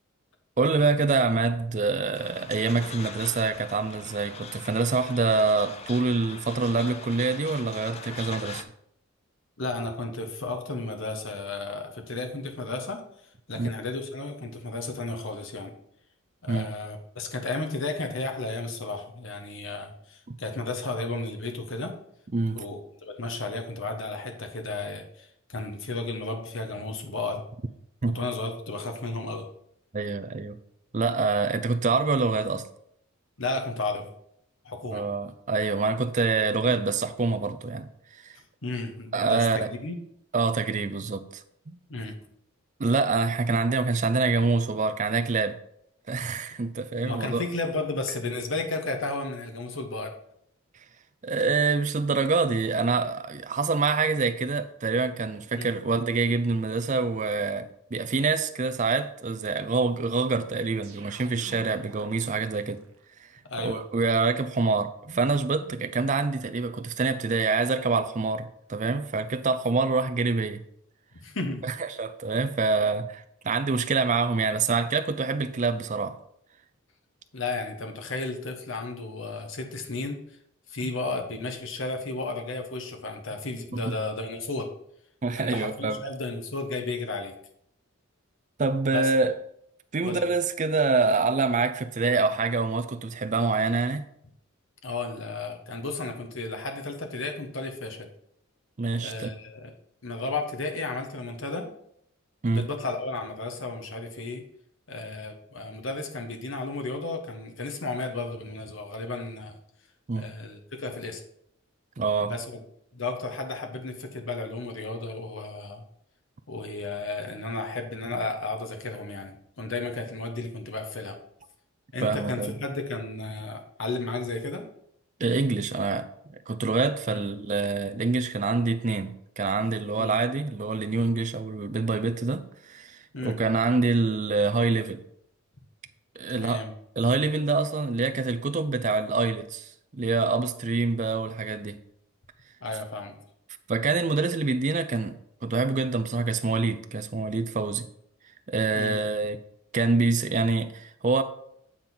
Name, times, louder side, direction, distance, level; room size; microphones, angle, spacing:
voice 1, 0.6-8.7 13.6-13.7 16.5-16.7 20.3-20.4 22.3-22.6 28.0-28.2 29.9-30.6 30.9-32.6 34.9-37.9 38.2-38.3 39.1-39.6 40.3-41.8 42.8-45.6 46.1-47.4 51.2-62.8 63.2-63.3 63.6-70.6 71.6-76.2 80.8-80.9 83.7-83.8 85.2-86.0 88.6-89.3 89.9-94.1 98.8-99.3 102.4-102.7 110.1-110.3 112.0-112.3 122.0-122.6 125.2-135.0 136.2-136.6 137.0-141.8 143.7-147.9 148.5-149.4 149.7-151.2, right 4 dB, 35° right, 0.5 m, -26 dB
sound 1, 2.1-8.6, left 5 dB, 30° left, 0.4 m, -41 dB
voice 2, 9.6-13.0 13.5-15.7 16.4-21.9 22.5-27.4 28.1-29.5 33.4-34.1 34.6-35.1 36.6-36.7 38.6-40.0 41.9-42.2 47.0-50.1 55.5-55.7 63.4-63.8 71.1-71.7 77.3-80.2 80.7-84.7 85.4-87.3 88.9-89.1 90.0-90.2 94.8-98.1 99.0-99.7 100.0-101.7 102.5-104.4 104.9-109.6 110.1-111.2 112.2-112.6 112.9-115.8 116.5-121.2 121.9-124.6 127.1-127.2 130.0-130.1 133.1-133.4 136.3-136.7 142.6-143.1 148.7-149.0, left 3 dB, 60° left, 1.2 m, -33 dB
sound 2, 60.8-63.1, right 3 dB, 80° right, 0.9 m, -50 dB
8.6 x 3.8 x 6.0 m
head